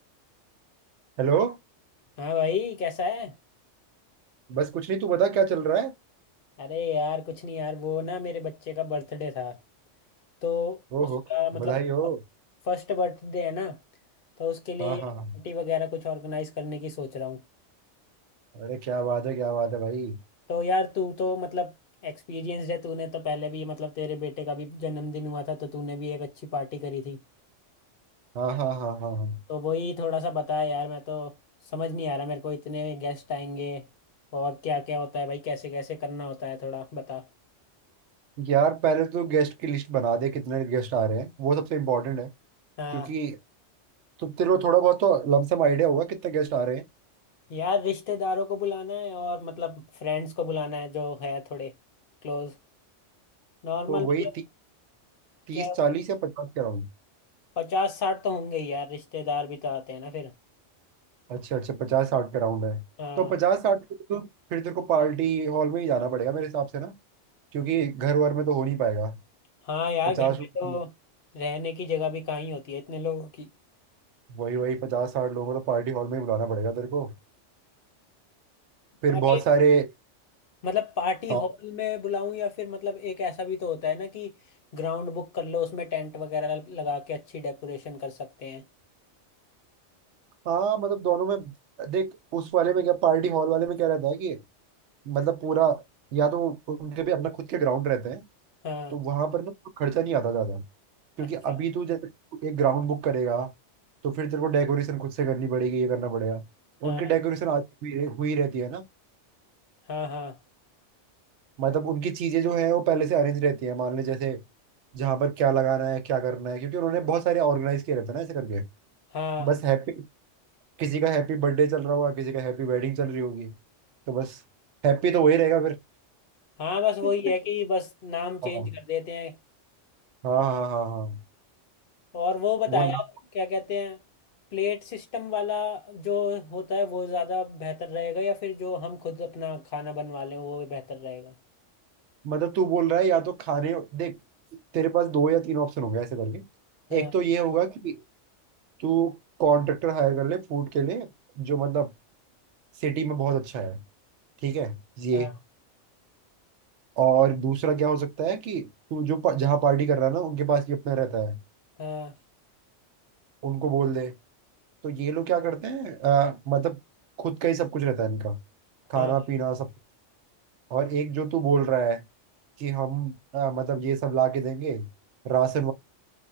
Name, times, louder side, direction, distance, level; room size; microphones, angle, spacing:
voice 1, 1.2-1.6 4.5-5.9 10.9-11.2 11.6-12.2 14.8-15.3 18.5-20.2 28.3-29.4 38.4-42.3 42.9-43.4 44.2-46.8 53.9-54.3 55.5-56.9 61.3-62.8 63.2-63.8 64.1-67.0 67.5-69.2 70.2-70.4 70.6-70.8 74.3-77.1 79.0-79.8 81.3-81.4 90.5-91.5 91.8-94.4 95.1-95.8 96.1-98.2 98.9-100.6 101.2-102.1 102.4-103.5 104.0-106.4 106.8-108.9 111.6-114.4 114.9-118.7 119.4-120.1 120.8-123.5 124.1-124.4 124.8-125.8 128.5-128.7 130.2-131.2 132.7-133.0 142.2-144.2 144.7-146.5 146.9-148.0 148.8-151.1 151.4-151.9 152.8-153.8 154.4-155.4 157.0-161.4 163.4-164.1 164.8-166.8 167.2-168.4 168.9-169.7 170.7-172.0 172.6-174.9 175.2-175.7, right 7 dB, 70° right, 0.9 m, -25 dB
voice 2, 2.2-3.3 6.6-9.6 10.4-11.8 12.6-13.8 14.4-15.0 15.3-17.4 20.5-21.7 22.0-27.2 29.5-31.3 31.7-33.9 34.3-37.3 42.8-43.1 47.5-51.7 52.2-52.5 53.6-54.3 55.5-55.8 57.6-60.3 63.0-63.3 69.6-70.3 70.6-70.9 71.3-73.5 79.1-79.4 80.6-84.3 84.7-88.6 98.6-99.0 101.2-101.6 106.8-107.0 109.9-110.4 119.1-119.5 126.6-129.3 132.1-133.0 133.3-134.0 134.5-141.3 146.9-147.1 155.1-155.3 161.8-162.1 168.9-169.1, left 5 dB, 55° left, 0.8 m, -30 dB
3.5 x 2.1 x 2.3 m
omnidirectional pair, 1.3 m